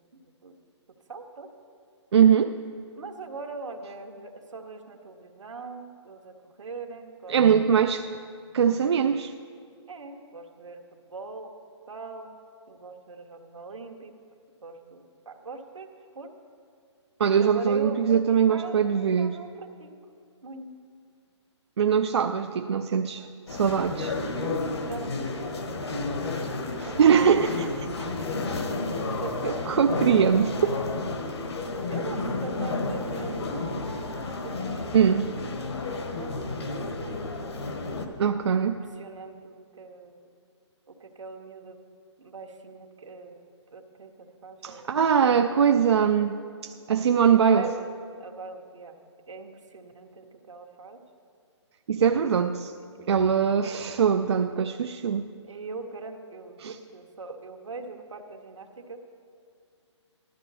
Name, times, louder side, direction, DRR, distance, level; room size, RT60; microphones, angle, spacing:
voice 1, 0.1-0.6 1.1-1.5 2.9-7.3 9.9-10.8 11.1-11.5 11.9-12.4 12.7-14.1 14.6-16.3 17.4-19.9 20.4-20.7 24.6-26.2 26.9-27.0 29.0-29.8 31.9-34.1 34.6-35.0 35.5-36.6 36.9-37.2 38.4-40.2 40.9-41.8 42.2-45.6 47.5-47.9 48.2-49.0 49.3-51.0 52.1-52.7 53.1-53.6 55.5-59.0, right 3 dB, 85° right, 4 dB, 1.5 m, -41 dB
voice 2, 2.1-2.5 7.3-8.1 8.5-9.3 17.2-19.4 21.8-24.1 26.8-27.9 29.4-30.8 34.9-35.3 38.2-38.8 44.6-47.6 51.9-52.7 53.1-55.3 56.6-56.8, right 7 dB, 60° right, 6 dB, 0.5 m, -22 dB
sound 1, 23.5-38.1, left 3 dB, 60° left, 1.4 m, -31 dB
15.0 x 13.0 x 4.1 m, 2.3 s
hypercardioid pair, 170°, 15 cm